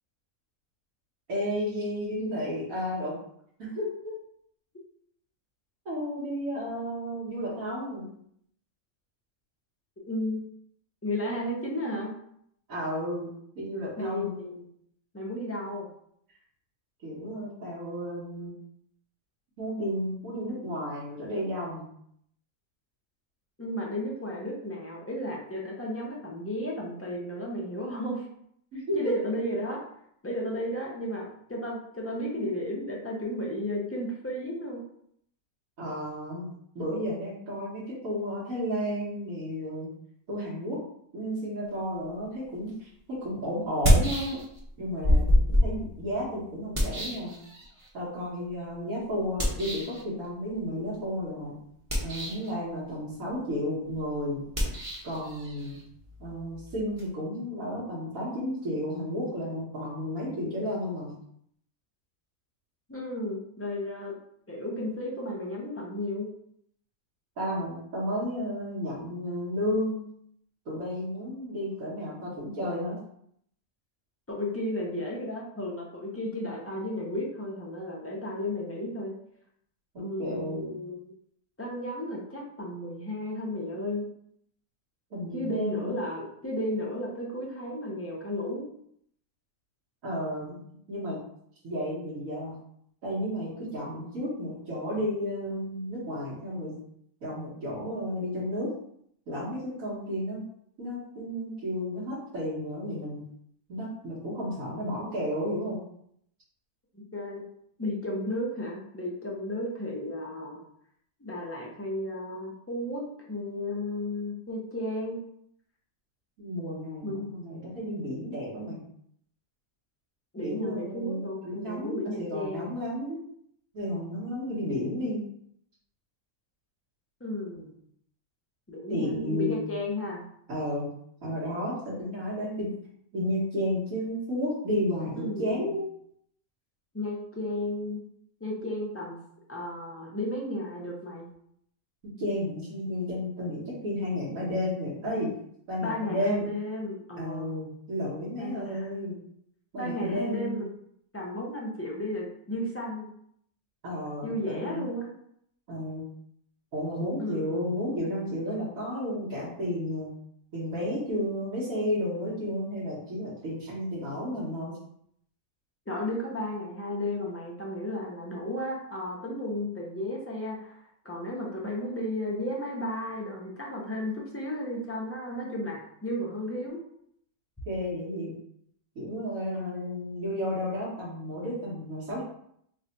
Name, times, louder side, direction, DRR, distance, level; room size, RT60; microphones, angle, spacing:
voice 1, 1.3-3.1 3.6-4.1 5.8-8.1 12.7-14.4 17.0-18.5 19.6-21.9 28.7-29.0 35.8-36.5 36.7-39.9 40.3-40.8 41.1-42.9 43.2-44.4 44.8-45.3 45.6-47.3 47.9-51.5 52.0-54.5 55.0-55.8 56.2-61.1 67.4-70.0 70.6-72.9 79.9-80.7 85.1-86.0 90.0-90.6 90.9-91.2 91.6-92.6 93.0-96.8 97.2-98.7 99.3-100.4 100.8-103.2 103.7-105.8 116.4-118.8 120.4-123.2 123.7-125.2 128.9-129.6 130.5-130.9 131.2-132.7 133.1-135.9 142.2-145.3 145.7-146.5 147.2-149.2 149.7-150.6 153.8-154.8 155.7-156.1 156.7-160.1 160.5-164.8 177.7-178.3 178.9-182.2, equal, 85° right, -9 dB, 1.5 m, -32 dB
voice 2, 10.1-10.5 11.0-12.2 14.0-14.7 15.1-15.9 23.6-28.2 28.9-29.9 30.2-34.8 62.9-64.1 64.5-66.3 74.3-79.2 80.0-81.1 81.6-84.1 85.3-88.7 106.9-107.5 107.8-110.6 111.2-115.2 117.0-117.3 120.3-122.7 127.2-127.7 128.7-130.3 135.2-135.7 136.9-138.1 138.4-139.2 139.5-141.3 145.8-147.5 148.4-148.9 149.8-150.7 151.1-153.1 154.2-155.1 157.2-157.7 165.9-176.8, left 1 dB, 20° left, -3 dB, 0.3 m, -33 dB
sound 1, 42.7-42.8 43.6-44.7 45.0-47.9 49.4-50.0 51.8-52.5 54.5-57.1, equal, 30° right, 0.7 m, -27 dB
3.2 x 2.2 x 3.9 m, 0.69 s
omnidirectional pair, 1.4 m